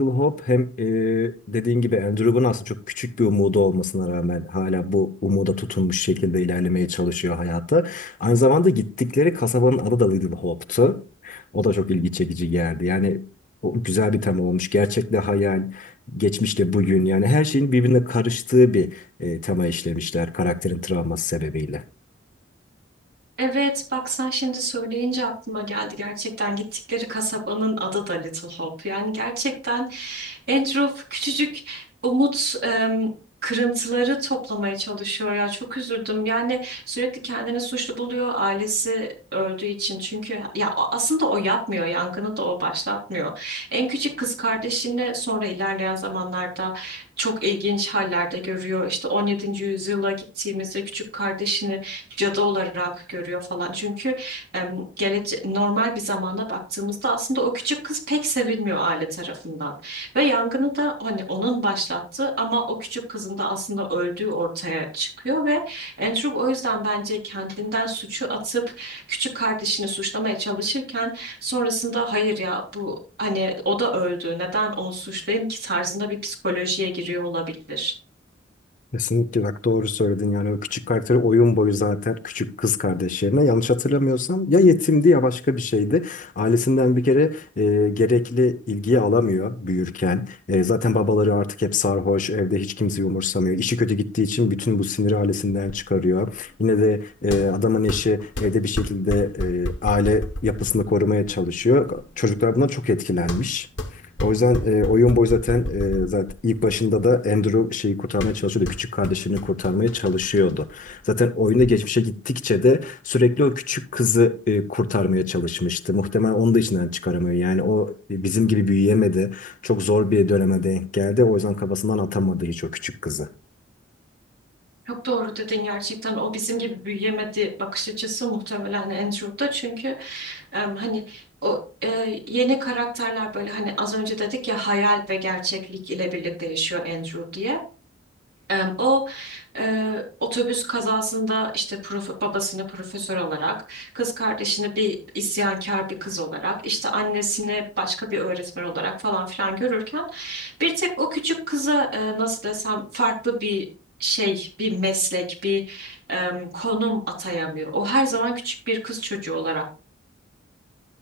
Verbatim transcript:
Hop hem e, dediğin gibi Andrew'un aslında çok küçük bir umudu olmasına rağmen hala bu umuda tutunmuş şekilde ilerlemeye çalışıyor hayatta. Aynı zamanda gittikleri kasabanın adı da Little Hope'tu. O da çok ilgi çekici geldi. Yani o güzel bir tema olmuş. Gerçekle hayal, geçmişle bugün yani her şeyin birbirine karıştığı bir e, tema işlemişler karakterin travması sebebiyle. Evet, bak sen şimdi söyleyince aklıma geldi. Gerçekten gittikleri kasabanın adı da Little Hope. Yani gerçekten Andrew küçücük umut em, kırıntıları toplamaya çalışıyor ya. Çok üzüldüm. Yani sürekli kendini suçlu buluyor ailesi öldüğü için. Çünkü ya o- aslında o yapmıyor. Yangını da o başlatmıyor. En küçük kız kardeşini sonra ilerleyen zamanlarda çok ilginç hallerde görüyor. İşte on yedinci yüzyıla gittiğimizde küçük kardeşini cadı olarak görüyor falan. Çünkü em, gelece normal bir zamana baktığımızda aslında o küçük kız pek sevilmiyor aile tarafından. Ve yangını da hani onun başlattı ama o küçük kızın da aslında öldüğü ortaya çıkıyor ve Andrew o yüzden bence kendinden suçu atıp küçük kardeşini suçlamaya çalışırken sonrasında hayır ya bu hani o da öldü neden onu suçlayayım ki tarzında bir psikolojiye giriyor olabilir. Kesinlikle bak doğru söyledin yani o küçük karakteri oyun boyu zaten küçük kız kardeşlerine yanlış hatırlamıyorsam ya yetimdi ya başka bir şeydi. Ailesinden bir kere e, gerekli ilgiyi alamıyor büyürken. E, zaten babaları artık hep sarhoş evde hiç kimseyi umursamıyor. İşi kötü gittiği için bütün bu siniri ailesinden çıkarıyor. Yine de e, adamın eşi evde bir şekilde e, aile yapısını korumaya çalışıyor. Çocuklar bundan çok etkilenmiş. O yüzden e, oyun boyu zaten e, zaten ilk başında da Andrew şeyi kurtarmaya çalışıyordu. Küçük kardeşini kurtarmaya çalışıyordu. Zaten oyunda geçmişe gittikçe de sürekli o küçük kızı e, kurtarmaya çalışmıştı. Muhtemelen onu da içinden çıkaramıyor. Yani o e, bizim gibi büyüyemedi. Çok zor bir döneme denk geldi. O yüzden kafasından atamadı hiç o küçük kızı. Çok doğru dedin gerçekten o bizim gibi büyüyemedi bakış açısı muhtemelen Andrew'da çünkü em, hani o e, yeni karakterler böyle hani az önce dedik ya hayal ve gerçeklik ile birlikte yaşıyor Andrew diye. Em, O e, otobüs kazasında işte prof- babasını profesör olarak, kız kardeşini bir isyankar bir kız olarak, işte annesini başka bir öğretmen olarak falan filan görürken bir tek o küçük kıza e, nasıl desem farklı bir şey, bir meslek, bir em, konum atayamıyor. O her zaman küçük bir kız çocuğu olarak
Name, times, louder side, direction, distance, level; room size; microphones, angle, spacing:
voice 1, 0.0-13.3 13.6-21.8 78.9-103.7 104.2-123.3, left 3 dB, 45° left, 0.6 m, -21 dB
voice 2, 23.4-33.1 33.4-77.9 124.9-137.6 138.5-140.0 140.3-153.7 154.0-159.7, right 1 dB, 55° right, 3.4 m, -26 dB
sound 1, 95.5-111.7, left 1 dB, 75° left, 1.1 m, -33 dB
11.5 x 8.6 x 2.3 m
head